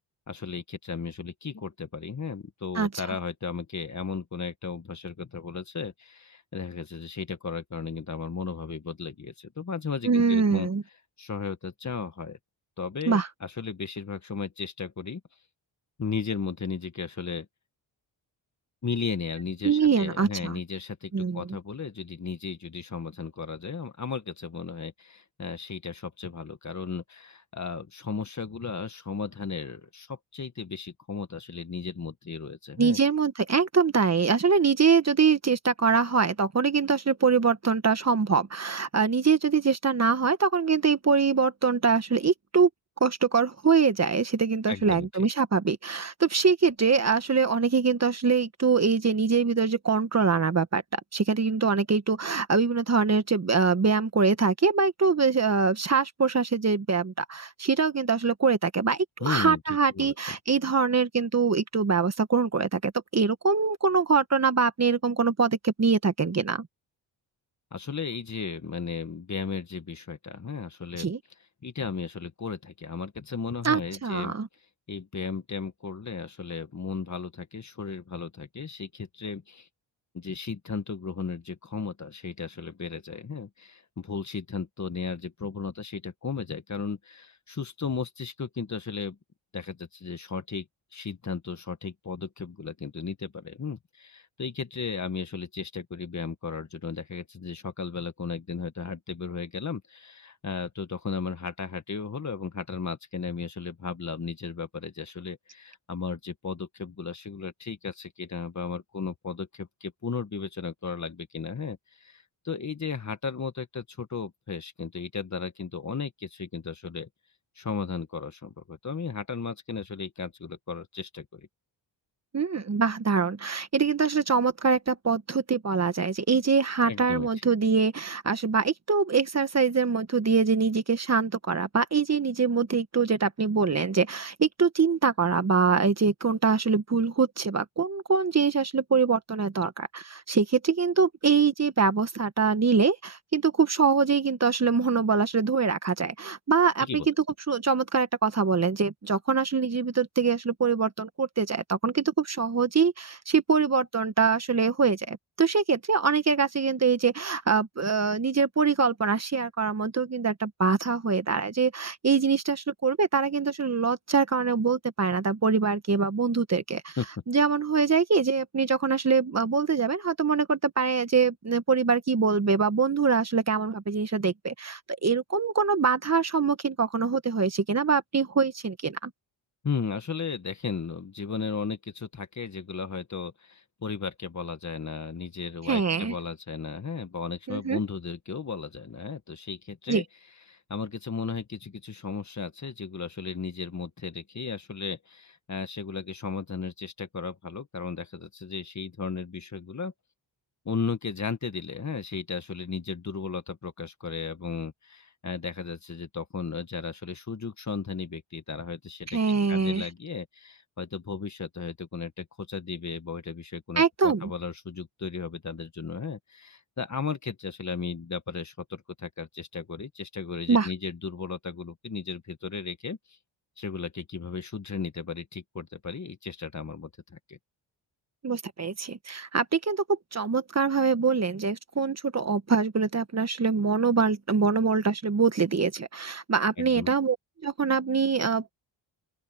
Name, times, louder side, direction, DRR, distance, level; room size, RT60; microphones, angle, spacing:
voice 1, 0.3-10.7 11.2-12.4 12.8-15.2 16.0-17.5 18.8-33.0 44.7-45.1 59.2-59.6 59.9-60.1 67.7-71.1 71.6-74.3 74.9-79.7 80.1-89.2 89.5-90.6 90.9-117.1 117.6-121.5 126.8-127.3 146.8-147.1 167.0-167.1 179.6-190.0 190.5-199.9 200.6-209.2 209.5-223.2 223.6-226.9 227.3-227.4 236.6-236.9, left 5 dB, 35° left, 1.7 m, -35 dB
voice 2, 10.0-10.8 13.1-13.3 19.6-20.5 21.1-21.5 32.8-42.7 43.0-66.7 71.0-71.2 73.6-74.5 122.3-147.1 147.5-167.0 167.3-179.1 185.7-186.1 187.5-187.8 189.9-190.0 209.1-209.9 213.8-214.3 220.5-220.7 228.2-237.2 237.4-238.5, right 5 dB, 35° right, 1.4 m, -24 dB
open air
cardioid pair, 100°, 47 cm